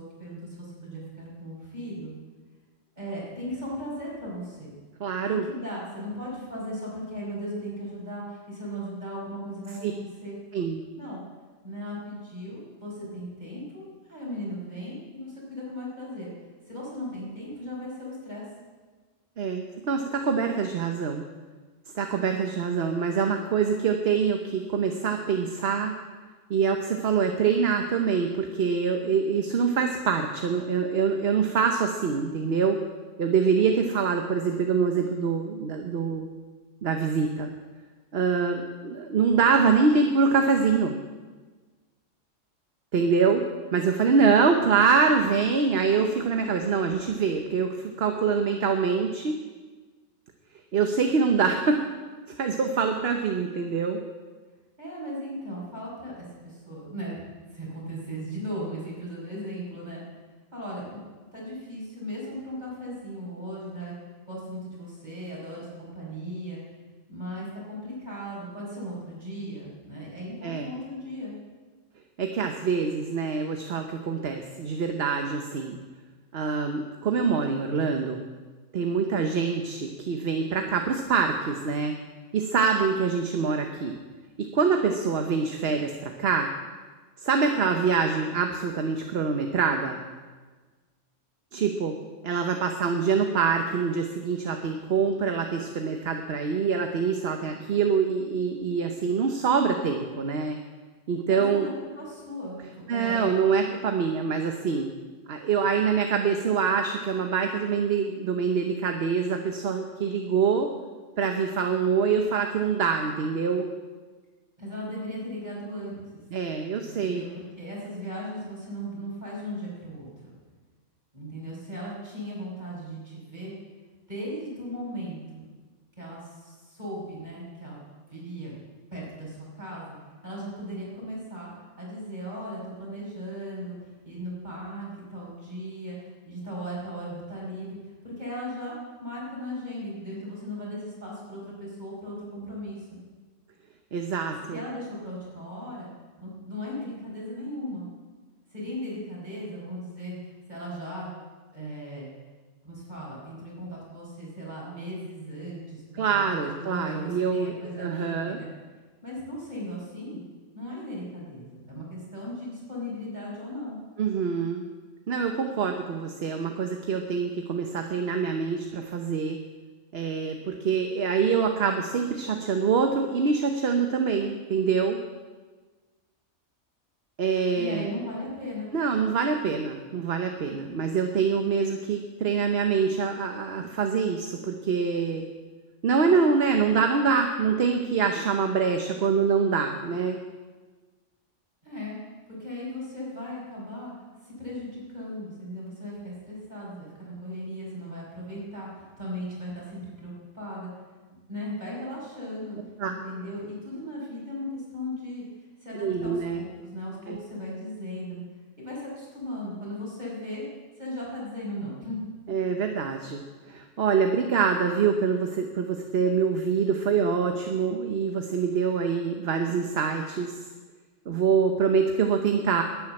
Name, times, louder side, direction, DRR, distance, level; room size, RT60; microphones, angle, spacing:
voice 1, 0.0-2.1 3.0-4.8 5.3-10.4 11.0-11.2 11.6-16.3 16.7-18.4 54.8-57.2 57.5-60.0 60.5-61.0 61.3-63.9 64.3-66.6 67.1-71.4 101.2-103.4 114.6-116.2 116.9-120.1 121.1-123.5 124.1-125.4 126.0-127.8 128.1-128.5 128.9-130.0 130.2-131.5 131.8-137.8 138.0-142.9 144.5-145.9 146.2-147.9 148.5-151.1 151.5-152.1 152.6-155.8 156.1-158.5 159.0-160.2 160.5-163.8 177.6-178.7 191.6-192.0 192.3-193.9 194.2-200.7 201.1-202.6 202.8-205.2 205.6-208.2 208.6-210.5 210.8-212.0, equal, 35° right, -5 dB, 5.3 m, -37 dB
voice 2, 5.0-5.5 9.8-9.9 10.5-10.8 19.4-21.2 21.9-25.9 26.5-32.8 33.2-36.3 36.8-37.5 38.1-41.0 42.9-49.4 50.7-51.9 52.3-54.0 70.4-70.7 72.2-75.8 76.3-78.2 78.7-82.0 82.3-84.0 84.4-86.5 87.2-90.0 91.5-91.9 92.2-100.6 101.1-101.7 102.9-104.9 105.3-110.7 111.2-113.7 116.3-117.2 143.9-144.6 156.0-158.4 164.0-164.6 165.1-169.4 169.9-175.0 177.2-177.9 178.7-185.3 185.8-190.2 202.8-202.9 205.7-206.4 207.1-207.2 212.3-220.4 221.1-222.6, right 5 dB, 55° right, 5 dB, 1.1 m, -25 dB
11.5 x 9.5 x 8.8 m, 1.4 s
omnidirectional pair, 1.3 m